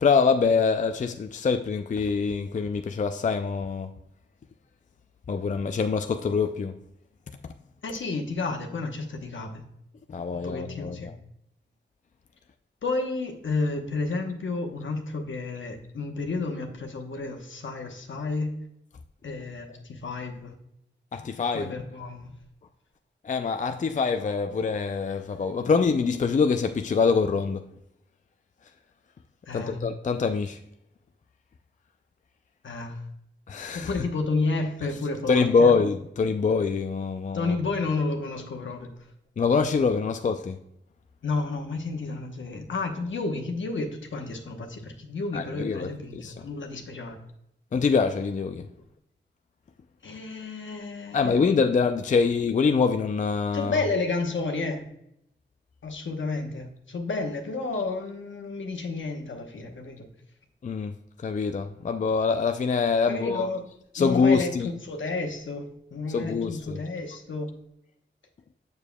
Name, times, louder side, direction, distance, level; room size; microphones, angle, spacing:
voice 1, 0.0-3.9 5.3-6.8 10.1-11.1 21.1-21.7 23.2-27.7 29.5-30.6 33.5-33.9 35.3-37.6 39.4-40.6 45.3-46.5 47.7-48.7 51.1-53.8 60.6-60.9 61.2-63.5 63.9-64.7 66.1-66.8, left 5 dB, 40° left, 0.4 m, -24 dB
voice 2, 7.8-9.6 10.3-11.1 12.8-18.5 19.2-20.5 21.5-22.3 29.5-29.8 32.6-33.0 33.7-35.7 37.3-39.1 41.2-47.2 50.0-51.4 53.5-54.9 55.8-60.1 63.1-63.6 64.0-67.5, left 3 dB, 75° left, 1.0 m, -31 dB
7.0 x 6.6 x 2.2 m
wide cardioid pair, 65°, 20 cm